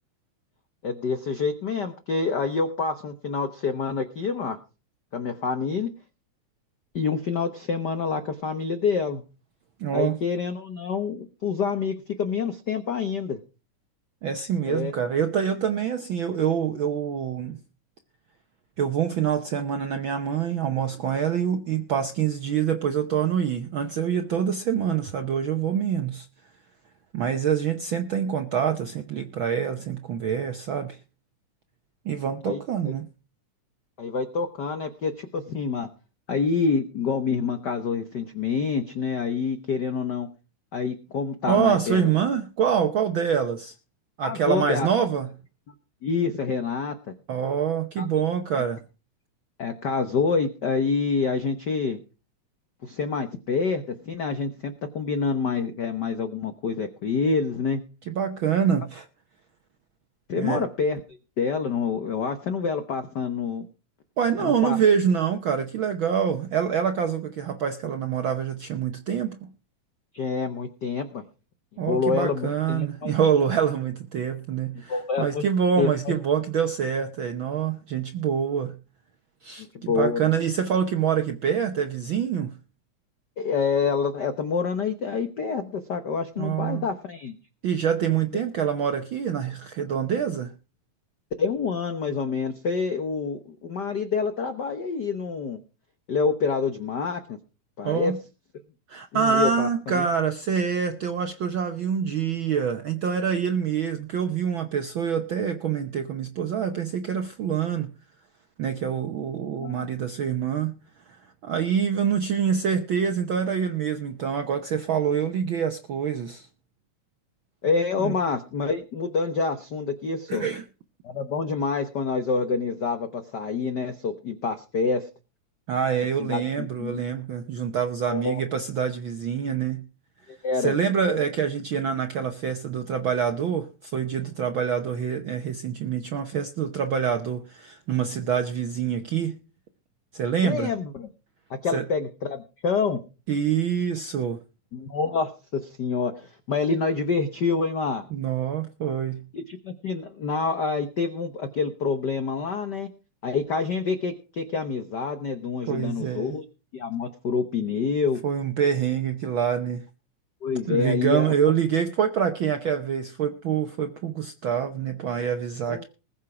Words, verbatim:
É desse jeito mesmo, porque aí eu passo um final de semana aqui, Márcio, com a minha família, e um final de semana lá com a família dela. Aí, Ó, querendo ou não, os amigos fica menos tempo ainda. é assim mesmo, É, cara. Eu, ta- eu também, assim, eu, eu, eu, eu vou um final de semana na minha mãe, almoço com ela e, e passo quinze dias, depois eu torno a ir. Antes eu ia toda semana, sabe? Hoje eu vou menos. Mas a gente sempre tá em contato, eu sempre ligo pra ela, sempre conversa, sabe? E vamos aí, tocando, né? aí vai tocando, né? Porque, tipo assim, mano, aí, igual minha irmã casou recentemente, né? Aí, querendo ou não, aí, como tá Ó, mais sua perto, irmã? Qual? Qual delas? Aquela casou, mais a, nova? isso, a Renata, Ó, que bom, cara. é, casou, e aí a gente, por ser mais perto, assim, né? A gente sempre tá combinando mais, é, mais alguma coisa com eles, né? Que bacana. Você mora É. perto dela, não, eu acho que você não vê ela passando, Pai, você não não, não passa. vejo não, cara. Que legal. Ela, ela casou com aquele rapaz que ela namorava já tinha muito tempo? Já é muito tempo, Oh, que enrolou ela muito tempo, bacana. mas Enrolou ela há muito tempo, né? enrolou ela Mas que muito bom, tempo, mas que mas bom que deu certo. Aí, nó, gente boa. gente Que boa. bacana. E você falou que mora aqui perto, é vizinho? É, ela, ela tá morando aí, aí perto, saca? Eu acho que no bairro Ó. da frente. E já tem muito tempo que ela mora aqui, na Redondeza? Tem um ano mais ou menos. Você- o, o marido dela trabalha aí no. Ele é operador de máquinas, Ó. parece. Não via Ah, bastante. cara, certo. Eu acho que eu já vi um dia. Então era ele mesmo, que eu vi uma pessoa, eu até comentei com a minha esposa, ah, eu pensei que era fulano, né, que é o, o o marido da sua irmã. Aí eu não tinha certeza, então era ele mesmo. Então, agora que você falou, eu liguei as coisas, É, ô né? Márcio, mas mudando de assunto aqui, só. Era bom demais quando nós organizava para sair, né? Só, ir para as festas, Ah, é, na eu cidade lembro, eu vizinha. lembro. Juntava os amigos e ia pra cidade vizinha, né? Você Era. lembra é, que a gente ia na, naquela festa do trabalhador? Foi o dia do trabalhador re- é, recentemente, tinha uma festa do trabalhador numa cidade vizinha aqui. Você lembra? Lembra? Aquela Cê- pega tradição. Isso. Nossa Senhora. Mas ali nós divertiu, hein, Márcio? Não, foi. E tipo assim, na, aí teve um- aquele problema lá, né? Aí que a gente vê que, que, que é amizade, né? De um ajudando Pois os é. outros, e a moto furou o pneu. Foi um perrengue aqui lá, né? Pois é, aí Ligamos, a- eu liguei, foi para quem aquela vez? Foi pro, foi pro Gustavo, né? Para aí avisar que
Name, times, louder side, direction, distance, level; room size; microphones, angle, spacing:
voice 1, 0.8-4.6 5.1-5.9 6.9-9.2 9.9-13.4 14.7-14.9 32.4-32.6 34.0-35.9 36.3-40.3 40.7-42.1 44.2-44.9 46.0-46.9 48.0-48.1 48.6-48.7 49.6-52.0 52.8-57.8 60.3-61.0 61.4-63.7 64.4-64.8 70.1-71.2 71.9-73.1 74.9-75.4 75.8-76.2 79.7-80.2 83.4-87.4 91.4-95.6 96.1-97.4 97.8-98.1 99.1-100.0 109.6-109.9 117.6-120.4 121.0-125.1 126.2-127.0 128.1-128.4 130.3-130.8 140.4-141.1 141.5-143.0 144.7-148.0 149.3-152.9 153.2-156.4 156.7-158.2 160.4-161.3 165.7-165.8, left 5 dB, 90° left, 0.9 m, -27 dB
voice 2, 9.8-10.2 14.2-17.6 18.8-26.3 27.1-31.0 32.0-33.1 41.5-43.7 44.2-45.3 47.3-48.8 58.1-59.1 60.4-60.6 64.2-69.5 71.8-78.8 79.4-82.6 86.4-86.9 87.6-90.5 97.8-98.2 98.9-107.9 108.6-110.7 111.4-116.5 118.0-118.1 120.3-120.6 125.7-129.9 130.6-139.4 140.1-140.7 141.7-141.8 143.3-144.4 148.1-149.3 155.7-156.4 158.2-159.8 160.7-165.8, right 8 dB, 75° right, 1.1 m, -26 dB
20.5 x 7.4 x 4.8 m
omnidirectional pair, 3.5 m